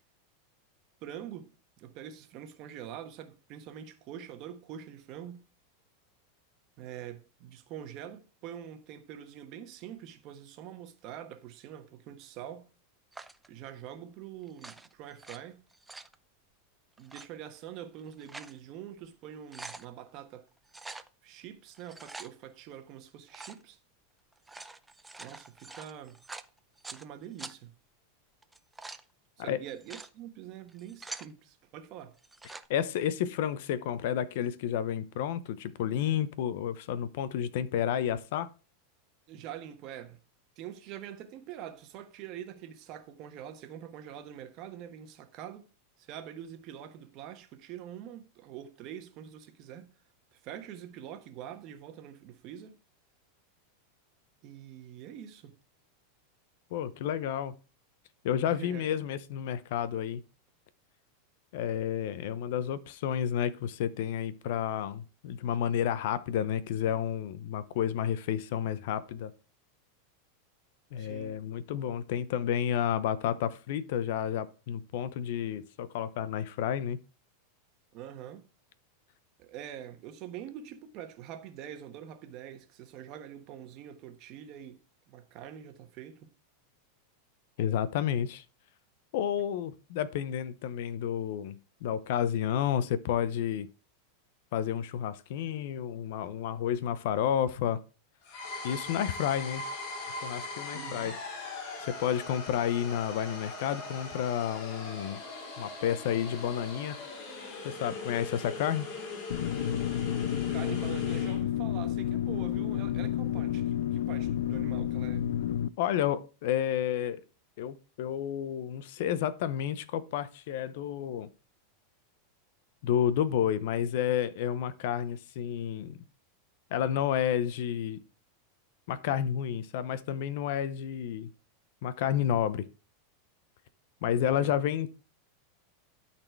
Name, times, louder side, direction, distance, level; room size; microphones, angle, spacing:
voice 1, 1.0-1.5 1.8-5.5 6.8-12.7 13.5-15.6 17.0-20.5 21.2-23.8 25.2-26.2 26.9-27.7 29.4-32.2 39.3-40.2 40.6-45.7 46.0-49.9 50.3-52.8 54.4-55.6 58.5-58.9 71.0-71.4 77.9-78.5 79.4-84.8 85.1-86.3 100.7-101.1 110.5-115.3 134.0-134.5, right 10 dB, 45° right, 1.2 m, -45 dB
sound 1, 13.1-13.5 14.5-15.4 15.7-16.1 17.0-17.3 18.0-18.6 19.0-19.1 19.3-19.9 20.7-21.1 21.7-22.3 23.3-23.6 24.3-27.0 27.4-27.5 28.4-29.0 29.7-30.1 30.7-31.3 32.2-32.7, right 3 dB, 10° right, 0.5 m, -45 dB
voice 2, 32.7-38.5 56.7-57.5 58.2-60.2 61.5-69.3 70.9-77.0 87.6-88.4 89.1-93.7 94.5-97.8 98.6-99.6 100.1-101.1 101.8-105.2 105.6-107.0 107.6-108.9 115.8-117.2 117.6-121.3 122.8-126.0 126.7-128.0 128.9-131.3 131.8-132.7 134.0-134.9, left 9 dB, 65° left, 0.8 m, -31 dB
sound 2, 98.2-111.4, left 3 dB, 50° left, 4.6 m, -40 dB
sound 3, 109.3-115.7, left 11 dB, 85° left, 0.4 m, -30 dB
12.0 x 4.3 x 4.6 m
supercardioid pair, 140°, 0 cm